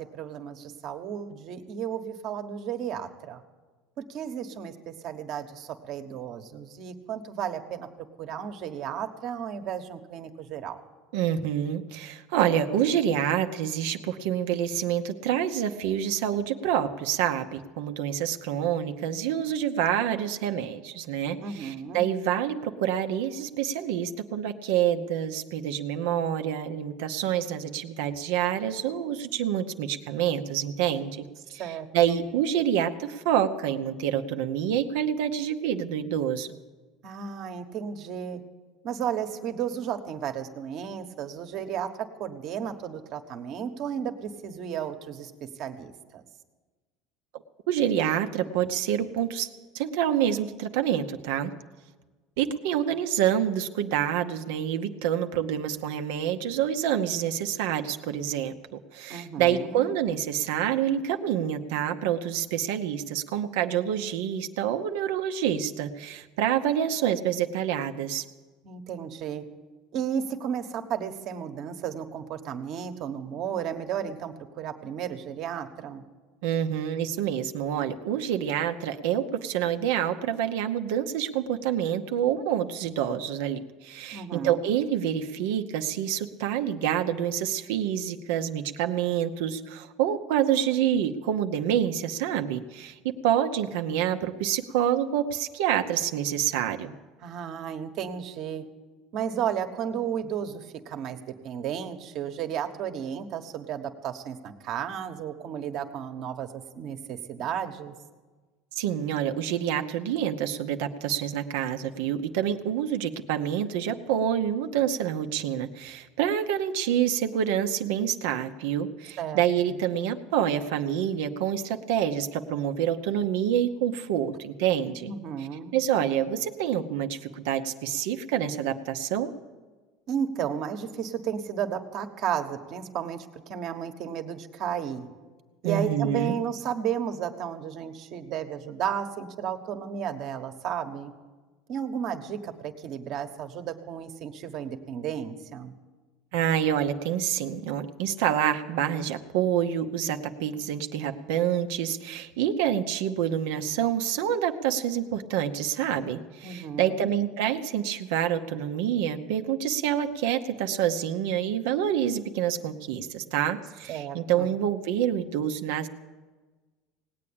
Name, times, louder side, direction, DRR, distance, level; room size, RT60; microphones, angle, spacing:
voice 1, 0.0-3.4 4.0-7.9 8.2-10.8 21.4-22.1 31.6-32.2 37.0-38.4 38.8-45.3 45.6-46.2 59.1-59.8 68.6-69.4 69.9-76.0 84.1-84.6 97.2-98.6 99.1-101.2 101.4-107.9 119.2-119.4 119.7-119.8 125.0-125.7 130.1-135.1 135.6-141.1 141.7-145.7 156.4-157.1 163.9-164.6, right 8 dB, 55° right, 7 dB, 1.3 m, -33 dB
voice 2, 11.1-31.2 31.5-36.6 47.7-49.5 49.7-51.5 52.4-58.5 58.9-68.2 76.4-92.9 93.2-96.9 108.8-125.1 125.7-129.3 135.6-136.3 146.3-165.9, right 10 dB, 85° right, 7 dB, 0.8 m, -27 dB
18.5 x 8.6 x 8.7 m, 1.3 s
supercardioid pair, 110°, 0 cm